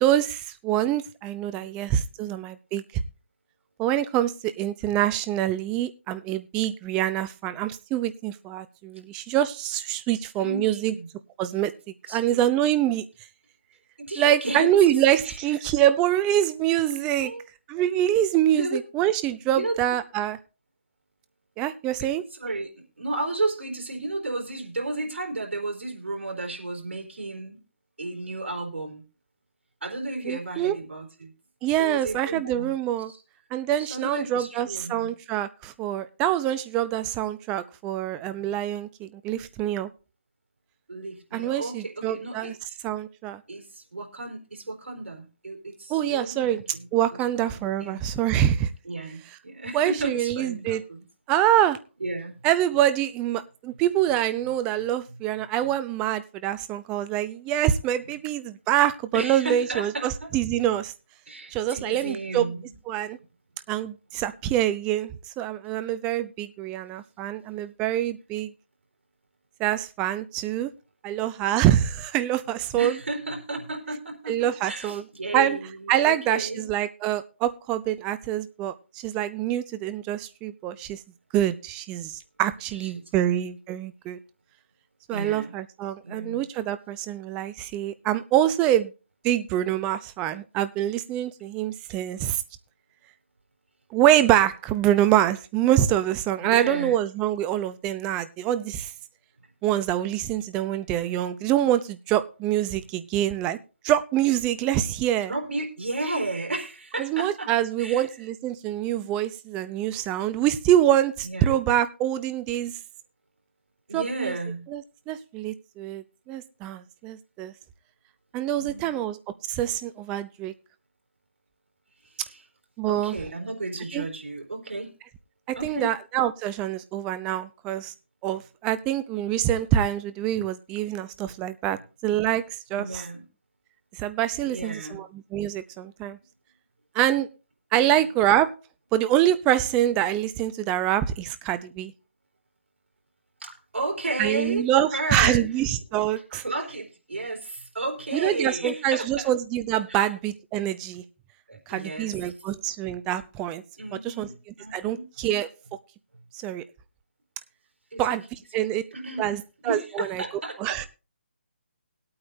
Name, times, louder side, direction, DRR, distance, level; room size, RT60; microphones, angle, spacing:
voice 1, 0.0-3.0 3.8-10.9 11.4-11.7 12.1-13.1 14.2-17.3 17.7-20.4 21.6-22.2 30.3-30.8 31.6-33.1 33.5-39.9 41.3-42.5 42.8-43.4 45.9-46.6 46.9-48.7 49.7-50.8 51.3-51.8 52.4-60.9 61.5-62.5 62.9-63.2 63.7-68.5 69.6-70.7 71.0-73.0 74.3-75.0 75.3-75.6 75.9-81.0 81.3-84.2 85.1-88.9 89.2-92.4 93.9-98.9 99.6-103.6 103.8-105.3 107.0-112.8 113.9-114.3 114.7-117.5 118.3-119.2 119.5-120.5 122.8-123.2 123.9-124.1 125.5-127.9 128.2-132.4 132.7-133.0 134.0-136.2 136.9-137.3 137.7-138.5 138.9-141.9 144.2-146.4 148.1-151.0 151.7-153.6 154.0-154.3 154.7-155.5 156.3-156.6 158.0-158.2 158.5-158.8 159.2-160.2 160.6-160.9, right 12 dB, 15° right, 13 dB, 0.5 m, -25 dB
voice 2, 10.4-11.1 12.1-12.4 14.0-14.7 15.2-15.4 17.2-17.5 18.5-18.8 19.5-19.8 22.0-22.7 23.0-27.6 28.0-29.0 29.8-31.3 31.8-32.7 33.1-33.2 33.8-35.1 40.9-42.8 43.5-46.9 47.4-48.1 48.8-51.1 52.0-52.3 59.1-60.3 61.3-62.7 72.7-76.7 82.7-83.3 85.1-85.5 86.0-86.4 96.4-97.0 105.3-107.5 107.8-108.1 111.2-111.6 113.9-114.7 118.6-119.1 122.0-122.4 122.9-124.9 125.6-125.9 132.7-133.2 134.4-135.0 137.8-138.0 143.4-144.7 144.9-145.5 146.3-149.3 149.9-150.1 151.5-152.3 153.8-155.0 157.9-158.0 158.9-159.4 159.6-160.9, right 2 dB, 80° right, 1 dB, 3.9 m, -33 dB
20.5 x 8.7 x 2.7 m, 0.33 s
hypercardioid pair, 155°, 6 cm